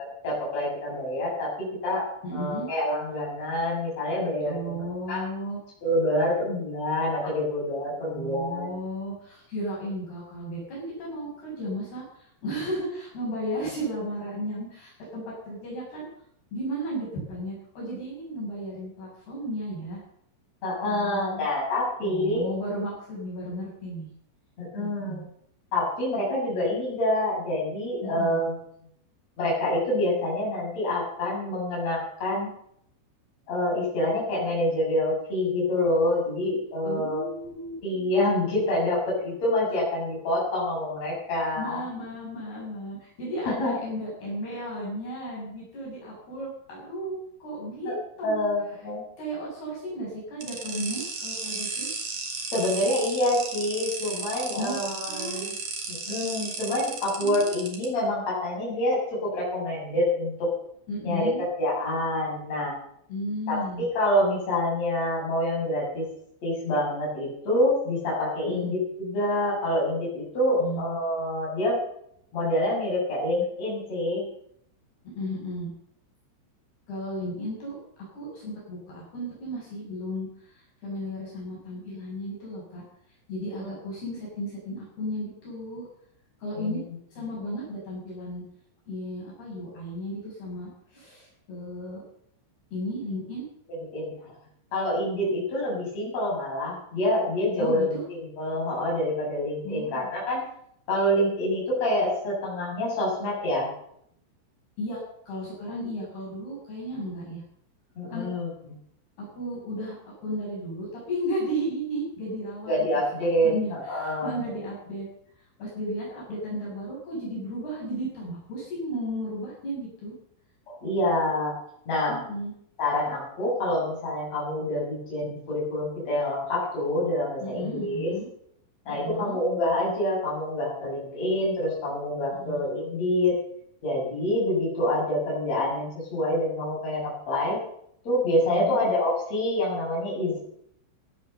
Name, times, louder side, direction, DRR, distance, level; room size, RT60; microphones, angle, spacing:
voice 1, 0.2-5.2 5.8-8.7 20.6-22.4 24.6-25.2 25.7-28.6 29.4-32.5 33.5-37.2 37.8-41.8 43.4-43.7 47.8-48.0 48.2-49.0 52.5-55.6 55.9-60.5 61.0-62.7 63.5-66.0 66.4-71.8 72.3-74.2 83.6-83.7 86.5-86.8 93.7-94.3 94.7-100.4 100.9-103.7 108.0-108.5 112.7-114.3 120.7-121.6 121.9-122.2 122.8-128.1 128.8-133.4 133.8-137.6 138.0-140.4, left 1 dB, 30° left, -5 dB, 8.5 m, -27 dB
voice 2, 2.2-2.7 4.4-5.6 8.0-16.1 16.5-20.0 20.8-21.4 22.0-24.1 24.8-25.2 28.0-28.4 36.8-37.7 41.6-47.1 47.4-47.9 48.2-48.5 49.2-51.9 54.6-55.5 57.2-57.6 60.9-61.4 63.1-63.9 68.4-68.7 70.6-70.8 75.0-75.7 76.9-77.8 78.1-82.8 83.3-85.9 86.4-88.4 88.9-92.0 92.7-93.4 97.6-98.0 99.6-100.1 104.8-105.0 105.3-107.4 108.1-108.3 109.2-109.9 110.2-112.7 113.4-115.1 115.6-120.1 122.1-122.5 127.4-128.3 128.9-129.4 132.4-132.6 138.5-138.8, equal, 50° left, -5 dB, 8.5 m, -34 dB
sound 1, 50.4-57.8, right 4 dB, 40° right, 3.1 m, -34 dB
17.0 x 12.0 x 6.8 m, 0.71 s
omnidirectional pair, 5.8 m